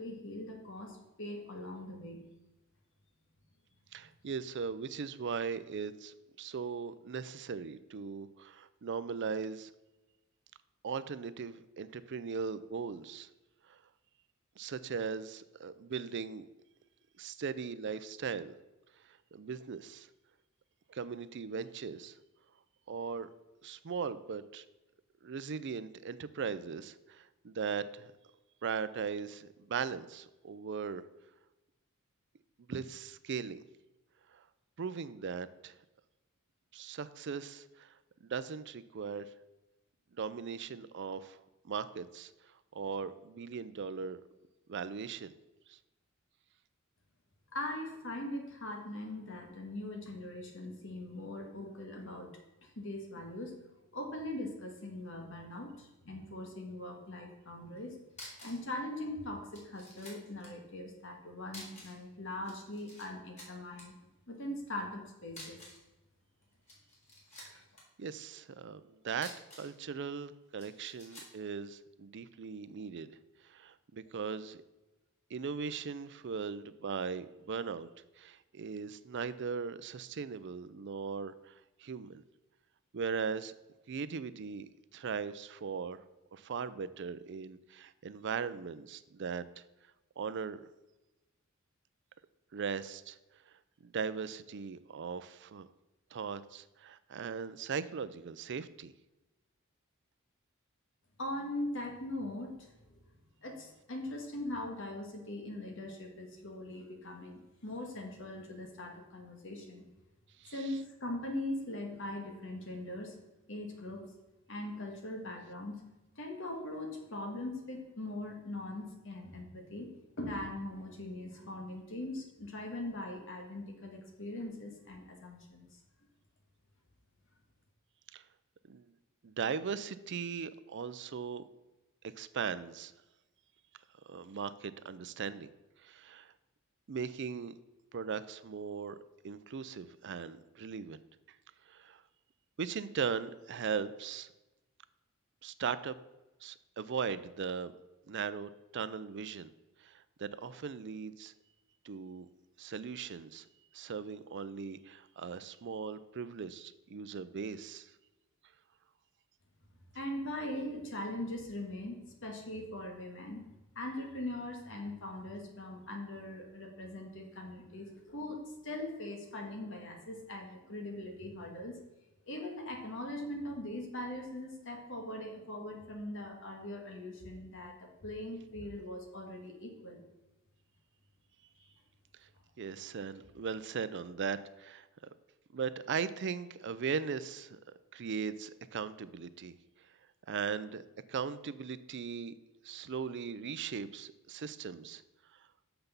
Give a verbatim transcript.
heal the cost paid along the way. Yes, uh, which is why it's so necessary to normalize alternative entrepreneurial goals, such as uh, building steady lifestyle, business, community ventures, or small but resilient enterprises that prioritize balance over blitz scaling, proving that success doesn't require domination of markets or billion dollar valuations. I find it heartening that the newer generation seem more vocal about these values, openly discussing uh, burnout, enforcing work-life boundaries, and challenging toxic hustle narratives that once went largely unexamined within startup spaces. Yes, uh, that cultural connection is deeply needed because innovation fueled by burnout is neither sustainable nor human, whereas creativity thrives for or far better in environments that honor rest, diversity of uh, thoughts, and psychological safety. On that note, it's interesting how diversity in leadership is slowly becoming more central to the startup conversation. Since companies led by different genders, age groups, and cultural backgrounds tend to approach problems with more nuance and empathy than homogeneous founding teams driven by identical experiences and assumptions. Diversity also expands uh, market understanding, making products more inclusive and relevant, which in turn helps startups avoid the narrow tunnel vision that often leads to solutions serving only a small privileged user base. And while challenges remain, especially for women, entrepreneurs, and founders from underrepresented communities who still face funding biases and credibility hurdles, even the acknowledgement of these barriers is a step forward, forward from the earlier illusion that the playing field was already equal. Yes, and well said on that. Uh, But I think awareness uh, creates accountability, and accountability slowly reshapes systems,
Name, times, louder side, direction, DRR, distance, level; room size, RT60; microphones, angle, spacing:
voice 1, 0.0-2.2 47.5-52.3 52.6-58.0 58.4-64.0 64.3-65.6 67.5-67.6 101.2-102.7 103.4-109.8 110.5-113.2 113.5-114.1 114.5-115.8 116.2-119.9 120.2-125.8 159.9-163.4 163.8-171.8 172.3-180.0, left 1 dB, 65° left, 3 dB, 1.8 m, -41 dB
voice 2, 3.9-9.7 10.8-13.3 13.7-13.8 14.6-16.5 17.2-18.5 19.1-20.1 20.9-22.1 22.9-23.3 23.6-24.6 25.2-28.1 28.6-31.0 32.6-33.6 34.3-34.4 34.8-35.7 36.7-37.9 38.2-39.3 40.1-41.4 41.6-42.3 42.7-44.2 44.7-45.3 45.7-45.8 67.4-67.6 68.0-69.3 69.6-73.2 73.4-74.6 75.3-77.9 78.2-82.2 82.9-83.5 83.9-86.0 86.3-89.6 90.2-90.7 92.5-93.2 93.8-95.7 96.1-98.9 110.4-110.6 128.1-128.2 128.7-128.9 129.2-131.4 132.2-132.9 134.1-135.5 135.8-136.3 136.9-137.5 137.9-139.0 139.2-141.0 141.3-141.4 141.7-142.0 142.6-144.3 145.4-146.0 146.4-147.7 148.1-149.5 149.8-151.3 151.8-152.3 152.6-153.5 153.7-157.9 182.6-184.9 185.5-187.6 187.9-189.6 190.3-190.8 191.1-192.3 192.6-195.0, right 6 dB, 55° right, 15 dB, 0.5 m, -39 dB
sound 1, 57.8-57.9 58.1-58.7 58.9-59.0 59.5-60.5 61.5-62.1 62.3-63.1 63.4-63.8 65.3-65.9 66.5-67.8 69.1-69.8 70.6-71.4, left 1 dB, 35° left, 3.2 m, -50 dB
6.7 x 6.0 x 6.9 m, 1.0 s
head